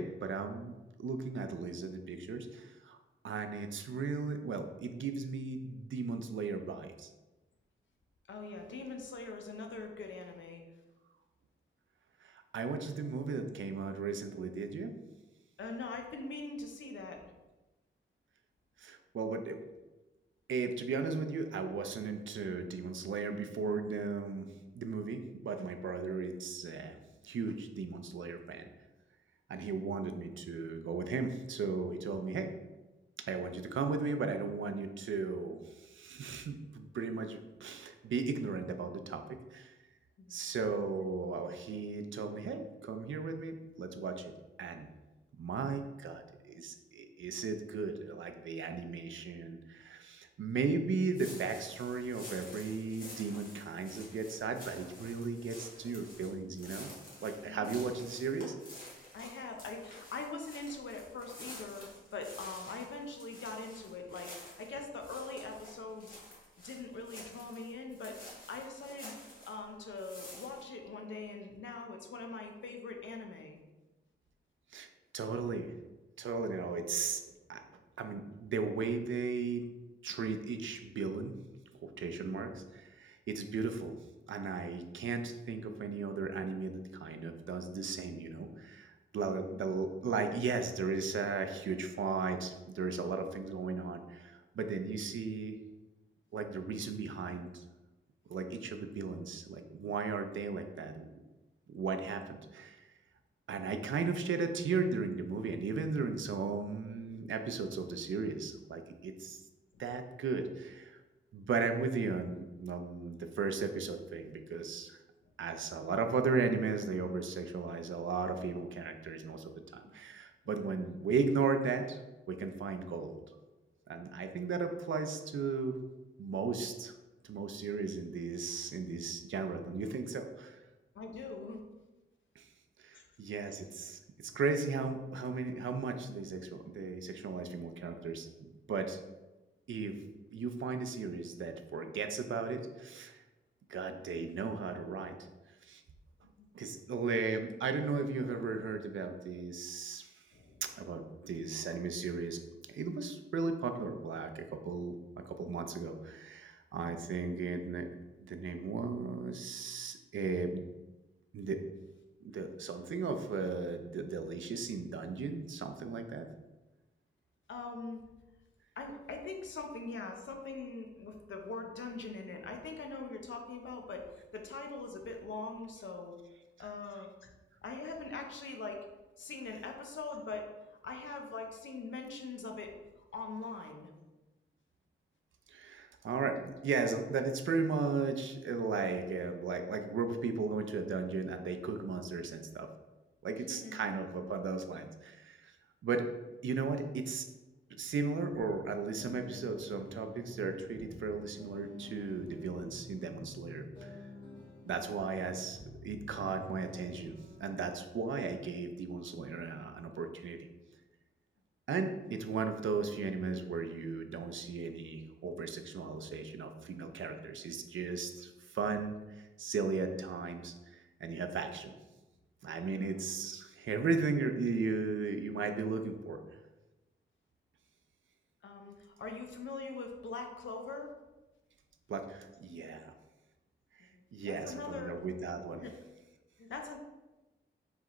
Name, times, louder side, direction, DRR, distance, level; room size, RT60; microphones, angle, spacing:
voice 1, 0.0-3.0 3.2-7.1 12.2-14.9 18.8-19.6 20.5-24.5 24.7-27.0 27.2-28.7 29.5-32.5 33.3-39.7 40.3-44.3 44.6-44.9 45.4-56.9 57.2-58.5 74.7-75.7 76.2-77.2 77.5-77.6 78.0-79.7 80.0-81.3 81.8-84.0 84.3-95.6 96.3-97.6 98.3-101.1 101.7-102.8 103.5-109.4 109.8-111.0 111.3-115.0 115.4-122.0 122.3-123.2 123.9-125.8 126.2-126.9 127.2-130.6 132.4-132.5 132.8-138.3 138.7-139.0 139.7-140.0 140.3-143.2 143.7-145.2 145.6-145.8 146.5-150.1 150.6-152.4 152.7-155.0 155.2-157.9 158.2-160.7 161.3-161.6 162.2-166.3 176.6-176.7 185.5-192.7 193.2-195.5 195.8-196.1 196.4-197.3 197.7-203.9 204.7-210.5 211.7-221.7 222.4-226.2 231.9-232.9 234.1-235.6, right 4 dB, 85° right, 8 dB, 0.4 m, -36 dB
voice 2, 8.3-10.6 15.6-17.2 40.2-40.4 57.5-57.8 59.1-66.2 66.6-69.2 69.5-73.6 77.6-77.7 89.5-89.6 109.7-109.8 120.5-120.9 129.1-129.2 130.9-131.6 132.9-133.0 133.4-133.5 134.3-134.4 146.4-146.5 150.3-150.6 167.5-168.0 168.8-176.1 176.6-177.3 177.6-178.8 179.2-183.9 193.5-193.8 222.7-223.1 228.4-230.9 233.9-234.9 235.5-235.7 236.4-236.8, left 3 dB, 75° left, 4 dB, 0.6 m, -43 dB
Footsteps Walking Boot Dry Leaves-Fern-Crunch, 51.1-69.6 70.0-70.6, left 1 dB, 45° left, 1.4 m, -51 dB
sound 1, 198.3-207.8, left 1 dB, 25° left, 1.0 m, -50 dB
4.7 x 3.3 x 3.0 m, 1.1 s
wide cardioid pair, 175°, 20 cm